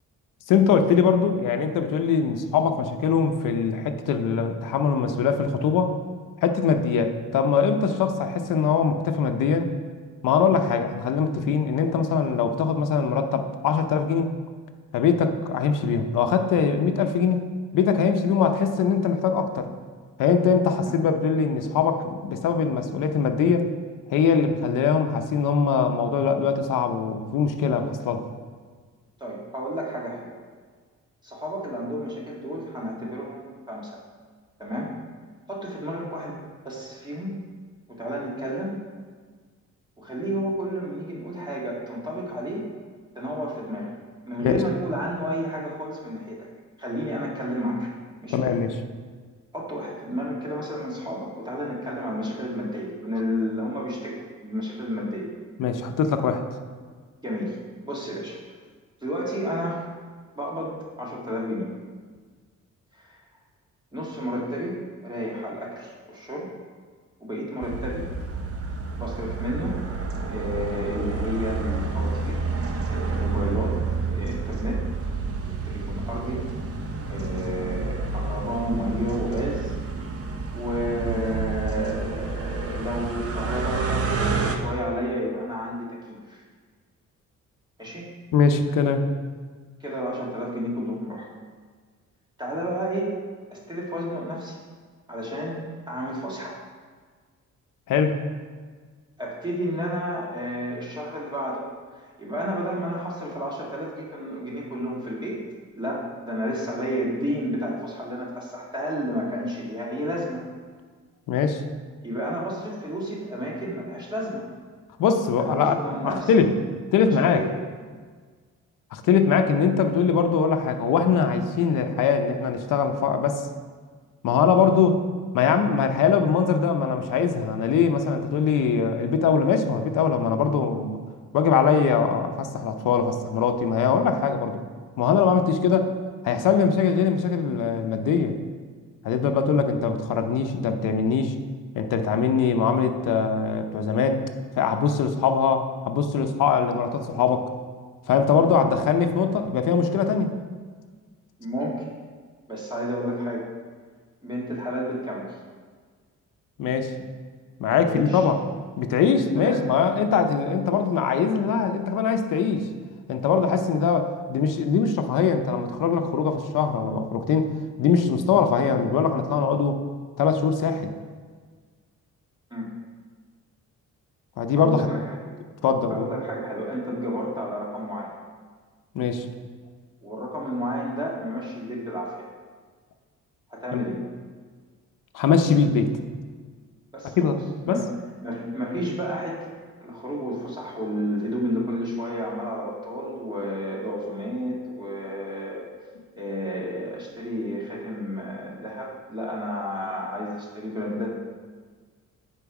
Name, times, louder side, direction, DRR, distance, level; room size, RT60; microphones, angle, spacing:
voice 1, 0.5-5.9 6.4-9.7 10.2-14.3 14.9-17.4 17.7-19.7 20.2-23.6 24.1-28.2 44.4-44.5 48.3-48.8 55.6-56.4 88.3-89.0 97.9-98.2 111.3-111.6 115.0-115.7 116.0-116.5 116.9-117.4 118.9-123.4 124.2-125.0 125.3-131.0 131.3-134.6 135.0-135.9 136.2-138.4 139.0-141.3 141.7-144.2 144.6-147.5 148.1-150.3 156.6-156.9 157.6-158.4 158.8-162.7 163.1-167.5 167.8-169.8 170.2-170.9 174.4-174.9 175.6-176.1 178.9-179.2 183.7-183.8 185.1-185.9 187.2-187.4 187.7-187.8, left 6 dB, 90° left, 7 dB, 0.7 m, -22 dB
voice 2, 29.2-30.4 31.2-34.0 34.6-34.9 35.5-36.4 36.6-37.4 37.9-38.8 40.0-42.6 43.2-43.9 44.2-46.5 46.8-47.9 48.2-48.4 49.5-55.3 57.2-57.6 57.8-58.4 59.0-59.9 60.4-61.7 63.0-63.2 63.9-64.8 65.0-66.5 67.2-68.1 69.0-69.8 70.3-72.4 72.9-74.8 75.7-76.5 77.0-79.7 80.5-86.4 87.8-88.2 89.8-91.3 92.4-93.1 93.5-94.6 95.1-96.6 99.2-105.4 105.8-110.4 112.0-114.5 115.4-116.4 117.1-117.5 151.4-151.9 152.5-153.5 154.2-155.4 157.7-158.2 159.4-159.6 172.5-172.7 174.6-175.3 175.9-178.1 180.0-182.3 183.5-184.0 186.9-187.3 187.7-187.9 188.2-189.5 189.8-195.7 196.1-201.1, equal, 15° right, -4 dB, 2.0 m, -31 dB
sound 1, 67.6-84.6, right 4 dB, 50° right, 0.9 m, -29 dB
10.0 x 4.6 x 4.8 m, 1.5 s
cardioid pair, 80°, 31 cm